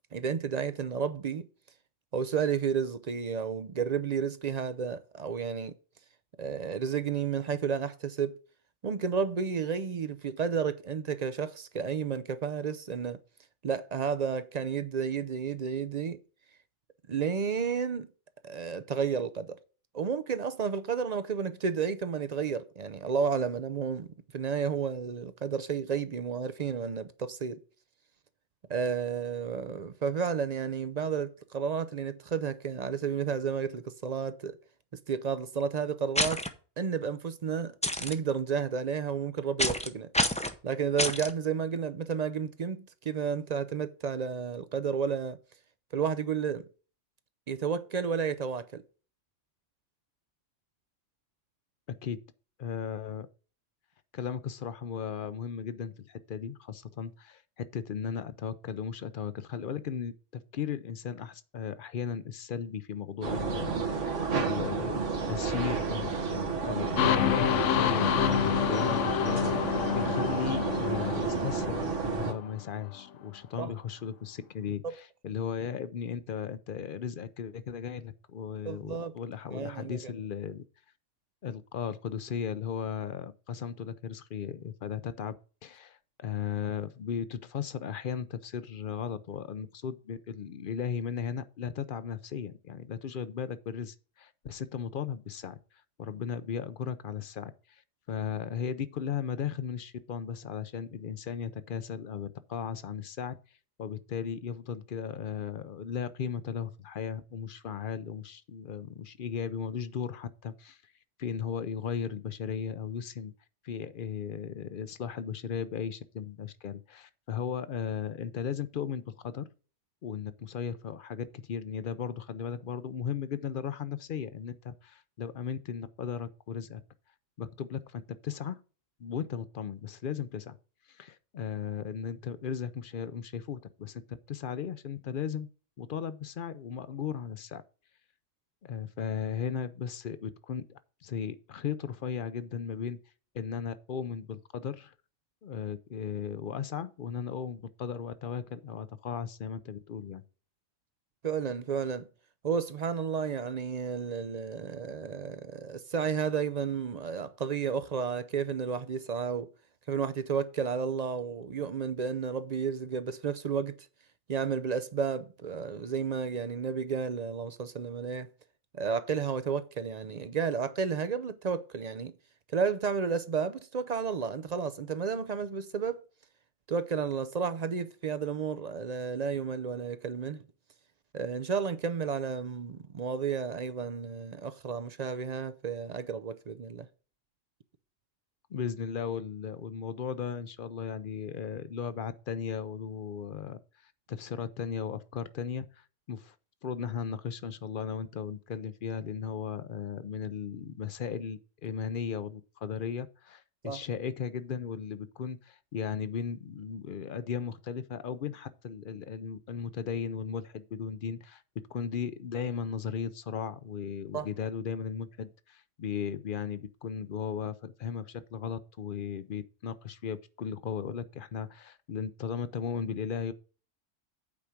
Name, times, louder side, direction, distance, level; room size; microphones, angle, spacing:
voice 1, 0.1-1.5 2.1-5.7 6.4-8.3 8.8-13.2 13.6-16.2 17.1-18.1 18.4-19.6 19.9-24.1 24.3-27.6 28.7-34.6 35.1-36.4 36.8-37.7 38.0-40.1 40.6-45.4 45.9-46.6 47.5-48.8 73.6-73.7 78.7-79.1 79.5-80.0 151.2-152.1 152.4-159.5 159.9-163.7 164.3-168.3 168.7-172.1 172.5-176.0 176.7-180.4 181.1-186.9 203.6-203.8 214.1-214.3, right 6 dB, 50° right, 0.5 m, -32 dB
sound 1, 36.1-36.5 37.8-38.1 39.6-39.9 40.1-40.5 41.0-41.3, left 1 dB, 10° left, 0.5 m, -27 dB
voice 2, 52.6-53.3 54.1-80.6 81.4-95.6 96.0-97.5 98.1-103.4 103.8-110.8 111.2-113.3 113.6-119.5 120.0-126.8 127.4-128.6 129.0-130.6 130.9-135.5 135.8-137.6 138.6-140.6 141.0-143.0 143.3-144.9 145.4-150.2 188.5-193.6 194.1-196.3 196.6-211.4 211.7-223.3, left 7 dB, 55° left, 0.7 m, -36 dB
sound 2, 63.2-72.3, right 5 dB, 85° right, 1.8 m, -31 dB
sound 3, 67.0-72.7, left 10 dB, 85° left, 0.9 m, -28 dB
8.5 x 4.8 x 5.8 m
omnidirectional pair, 1.2 m